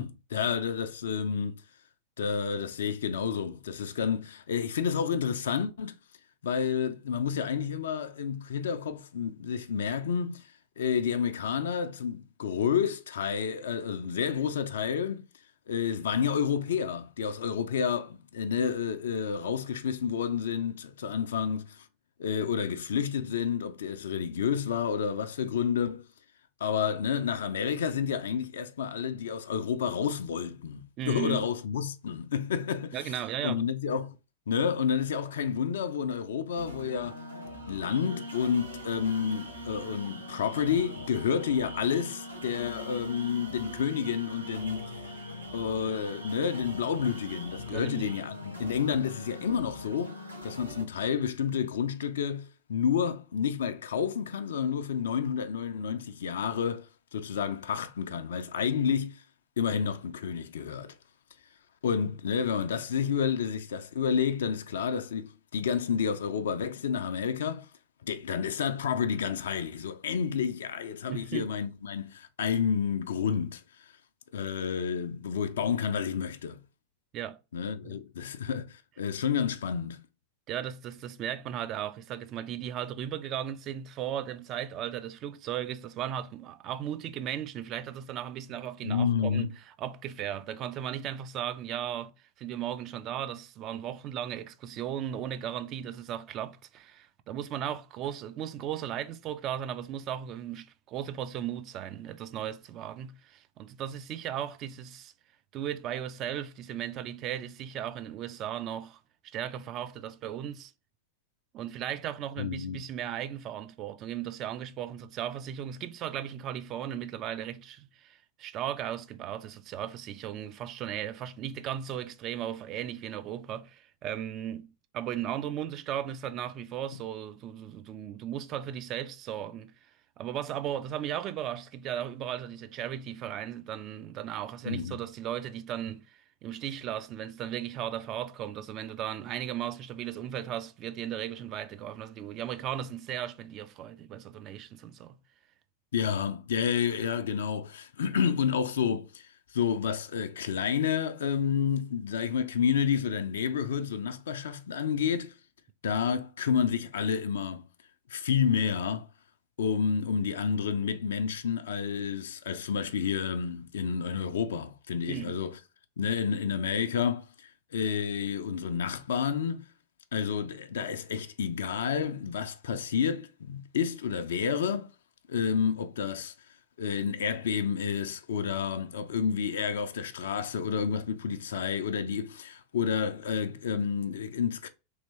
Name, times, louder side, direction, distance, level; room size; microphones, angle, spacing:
voice 1, 0.0-1.6 2.2-6.0 6.4-10.5 10.8-15.3 15.7-21.9 22.2-26.0 26.6-33.1 33.4-34.2 34.5-37.2 37.7-45.1 45.5-59.2 59.6-60.9 61.8-67.7 68.0-73.8 74.3-76.6 77.5-80.0 88.8-89.5 112.4-112.8 134.6-135.0 145.9-155.3 155.8-157.6 158.1-159.1 159.6-165.6 166.0-169.7 170.1-174.9 175.3-176.3 176.8-184.7, left 7 dB, 65° left, 0.3 m, -30 dB
voice 2, 31.0-31.5 32.9-33.6 47.7-48.2 71.1-71.5 77.1-77.4 77.8-78.0 80.5-89.5 89.8-92.1 92.4-105.1 105.5-110.7 111.5-129.7 130.2-145.2 165.1-165.4, right 10 dB, 35° right, 0.3 m, -36 dB
sound 1, 36.6-50.8, left 1 dB, 90° right, 0.9 m, -42 dB
sound 2, 37.8-48.2, right 3 dB, 65° right, 1.0 m, -51 dB
3.1 x 2.9 x 2.8 m
figure-of-eight pair, 90°, 0 cm